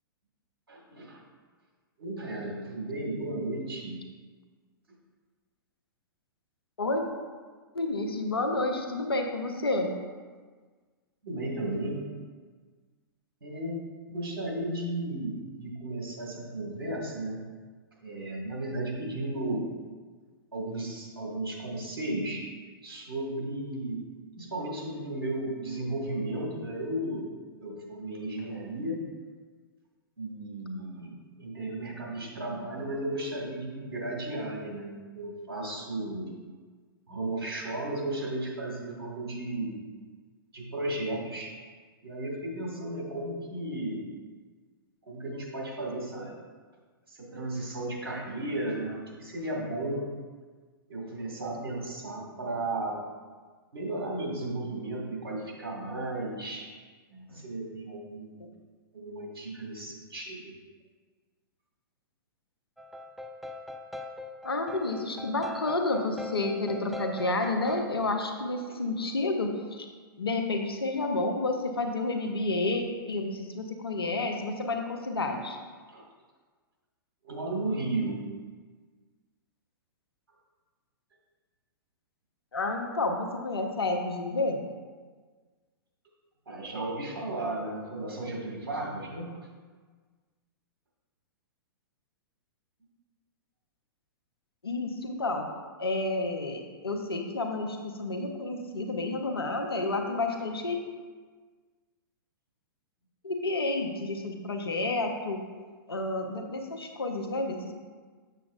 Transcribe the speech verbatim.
Oi, Nayara, tudo bem? Boa noite. Oi, Vinícius, boa noite, tudo bem com você? Tudo bem também. É, gostaria de, de começar essa conversa, né? É, na verdade, pedindo alguns, alguns conselhos sobre, principalmente sobre o meu desenvolvimento, né? Eu, eu formei em engenharia e entrei no mercado de trabalho, mas eu gostaria de migrar de área, né? Eu faço ramo offshore, mas eu gostaria de fazer ramo de de projetos. E aí eu fiquei pensando, né, como que, como que a gente pode fazer essa, essa transição de carreira, né? O que, que seria bom eu começar a pensar para melhorar meu desenvolvimento, me qualificar mais? Né? Você tem algum, alguma dica nesse sentido? Ah, Vinícius, que bacana você querer trocar de área, né? Eu acho que nesse sentido, de repente seja bom você fazer um M B A. Eu não sei se você conhece, você mora em qual cidade? Eu moro no Rio. Ah, então, você conhece a F G V? Ah, já ouvi falar, né? Fundação Getúlio Vargas, né? Isso, então. É, eu sei que é uma instituição bem reconhecida, bem renomada, e lá tem bastante M B A de gestão de projeto, ah, de- dessas coisas, né?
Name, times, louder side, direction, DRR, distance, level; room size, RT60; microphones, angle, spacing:
voice 1, 0.7-1.2 2.0-4.0 11.2-12.1 13.4-13.8 14.1-17.4 18.0-19.8 20.5-22.4 22.8-27.3 27.6-29.1 30.2-36.3 37.1-39.8 40.5-41.5 42.0-44.1 45.0-46.4 47.1-50.1 50.9-53.0 53.7-56.7 57.1-58.3 58.9-60.5 68.7-69.1 75.9-76.1 77.2-78.3 86.5-89.4, right 1 dB, 80° right, -2 dB, 2.1 m, -34 dB
voice 2, 7.7-9.9 64.4-69.9 70.2-75.6 82.5-84.7 94.6-95.5 95.8-100.8 103.2-105.4 105.9-107.7, left 2 dB, 85° left, 4 dB, 0.8 m, -30 dB
sound 1, 62.8-67.9, left 2 dB, ahead, 0.3 m, -41 dB
7.8 x 6.9 x 2.5 m, 1.5 s
hypercardioid pair, 110°, 12 cm